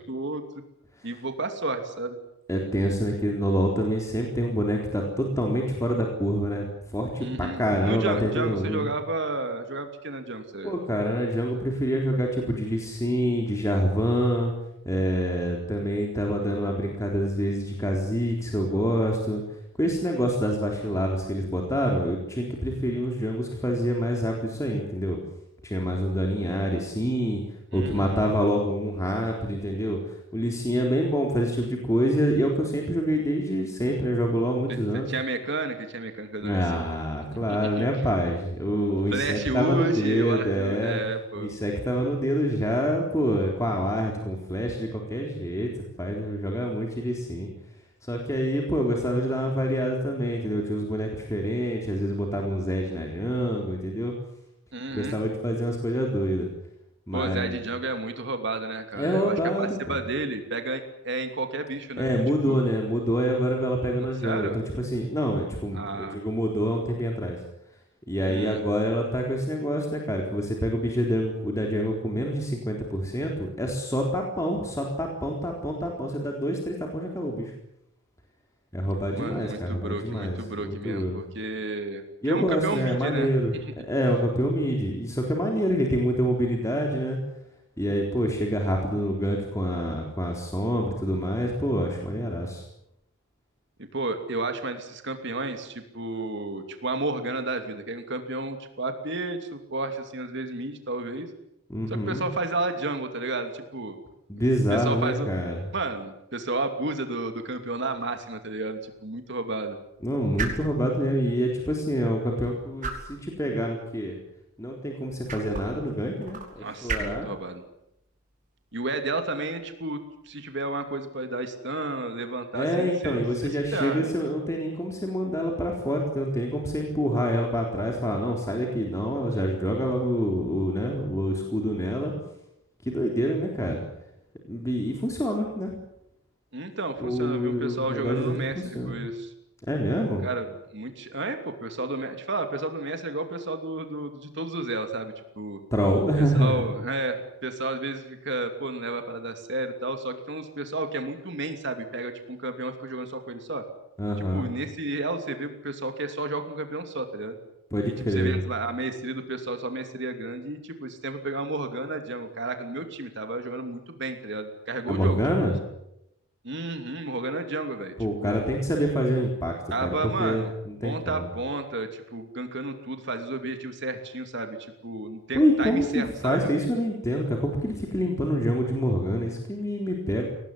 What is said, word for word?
outro e vou com a sorte, sabe? É tenso, né? Que no LoL também sempre tem um boneco que tá totalmente fora da curva, né? Forte pra Uhum. E o caramba, Jungle? Jungle, você atendendo. jogava. Jogava de que na Jungle? Pô, Você... cara, na jungle eu preferia jogar tipo de Lee Sin, de Jarvan, é, também tava dando uma brincada às vezes de Kha'Zix, que eu gosto. Com esse negócio das vaciladas que eles botaram, eu tinha que preferir uns jungles que fazia mais rápido isso aí, entendeu? Tinha mais um dano em área, assim, ou que Uhum. matava logo um rápido, entendeu? O Lee Sin é bem bom pra fazer esse tipo de coisa e é o que eu sempre joguei desde sempre, né? Eu jogo LoL há muitos Você anos. tinha mecânica? Tinha mecânica do Lee Sin. Ah, claro, né, pai? O, o Flash Insect tava no ult, dedo, hora. é. É, O pô. Insect tava no dedo já, pô, com a ward, com flash, de qualquer jeito. Faz, joga muito ele sim. Só que aí, pô, eu gostava de dar uma variada também, entendeu? Tinha uns bonecos diferentes, às vezes botava um Zed na jungle, entendeu? Uhum. Gostava de fazer umas coisas doidas. Pô, o Zé Mas de Jungle é muito roubado, né, é cara? Eu acho que a roubado, passiva pô. dele pega é em qualquer bicho, É, né? mudou, Tipo, né? Mudou e agora ela pega na jungle. Então, sério? tipo assim, não, é tipo, eu Ah, digo mudou há um tempinho atrás. E aí hum, agora ela tá com esse negócio, né, cara? Que você pega o bicho da, o da jungle com menos de cinquenta por cento, é só tapão, só tapão, tapão, tapão. Você dá dois, três tapões e já acabou o bicho. É roubar mano, demais, cara, muito roubar broke, muito demais. broke Muito mesmo, louco. porque... E Que é eu um gosto, campeão né? É mid, né? maneiro. É, é um campeão mid. Isso que é maneiro, que ele tem muita mobilidade, né? E aí, pô, chega rápido no gank com a, com a sombra e tudo mais. Pô, acho maneiraço. E, pô, eu acho mais desses campeões, tipo, tipo a Morgana da vida, que é um campeão, tipo, A P, de suporte, assim, às vezes mid, talvez. Só que o pessoal Uhum. faz ela jungle, tá ligado? Tipo, o pessoal Bizarro, né, faz. o- cara? Mano, o pessoal abusa do, do campeão na máxima, tá ligado? Tipo, muito roubado. Não, muito roubado mesmo. E é tipo assim, é um campeão que se te pegar no que não tem como você fazer nada no gank, né? É Nossa, muito explorar. roubado. E o E dela também é tipo, se tiver alguma coisa pra dar stun, levantar, você, É, então, e você, você você já se chega, você ferra. não tem nem como você mandar ela pra fora, então não tem como você empurrar ela pra trás e falar, não, sai daqui, não, ela já joga logo o, o, né, o escudo nela. Que doideira, né, cara? E, e funciona, né? Então, funciona. Eu vi um O pessoal jogando negócio no dele Mestre com funciona. isso. É mesmo? Cara, muito. Ah, é, pô, o pessoal do Mestre. Te falar, o pessoal do Mestre é igual o pessoal do, do- de todos os elos, sabe? Tipo, o Troll. pessoal, é, o pessoal às vezes fica, pô, não leva a parada a sério e tal. Só que tem uns pessoal que é muito main, sabe? Pega, tipo, um campeão e fica jogando só com ele só. Tipo, Aham. nesse elo você vê o pessoal que é só joga com um campeão só, tá ligado? Pode E, tipo, você vê crer. a maestria do pessoal, só maestria grande. E, tipo, esse tempo eu pegar uma Morgana Jungle. Caraca, no meu time tava jogando muito bem, tá ligado? A Carregou o jogo, tipo. Morgana? Uhum, Morgana Jungle, velho. Pô, o cara tem que Tipo, saber fazer um impacto, cara, tava, porque mano, não tem ponta a como. ponta, tipo, gankando tudo, fazia os objetivos certinho, sabe? Tipo, no Pô, tempo, e time como que certo, faz? Que sabe? é isso que eu não entendo, cara. Como que ele fica limpando o jungle de Morgana? Isso que me, me pega.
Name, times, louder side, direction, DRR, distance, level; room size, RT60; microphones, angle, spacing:
voice 1, 0.1-0.4 1.0-2.2 7.2-10.7 27.7-28.2 34.7-36.8 37.5-37.9 39.1-41.6 54.7-55.2 57.1-62.1 62.4-62.6 64.2-64.6 65.7-66.2 68.3-68.6 79.1-83.6 93.9-101.3 101.9-104.0 104.7-105.3 105.7-109.8 116.6-117.6 118.7-120.0 120.2-123.2 123.7-124.1 136.5-139.3 140.2-145.6 146.2-153.6 154.2-157.4 158.0-165.5 166.4-167.9 168.2-168.5 169.7-170.5 170.8-174.6 174.8-176.5, right 2 dB, 55° right, 7 dB, 2.8 m, -32 dB
voice 2, 2.5-6.7 6.9-8.9 10.6-14.5 14.9-19.4 19.8-25.2 25.6-27.4 27.7-35.1 36.4-41.0 41.4-47.5 48.1-54.1 54.9-56.5 57.1-57.6 58.9-60.0 62.0-67.4 68.1-77.5 78.7-81.2 82.2-83.6 83.9-87.2 87.8-92.6 101.7-102.2 104.3-105.7 110.0-114.2 114.6-117.3 122.5-132.1 132.8-133.8 134.5-135.7 137.0-138.9 139.7-140.2 145.7-146.6 154.0-154.5 157.7-158.4 164.9-165.5 168.0-169.5 169.8-171.3 175.3-180.2, equal, 15° left, 1 dB, 3.9 m, -26 dB
sound 1, 107.3-120.9, right 3 dB, 40° right, 5.4 m, -40 dB
24.0 x 19.0 x 9.9 m, 0.81 s
head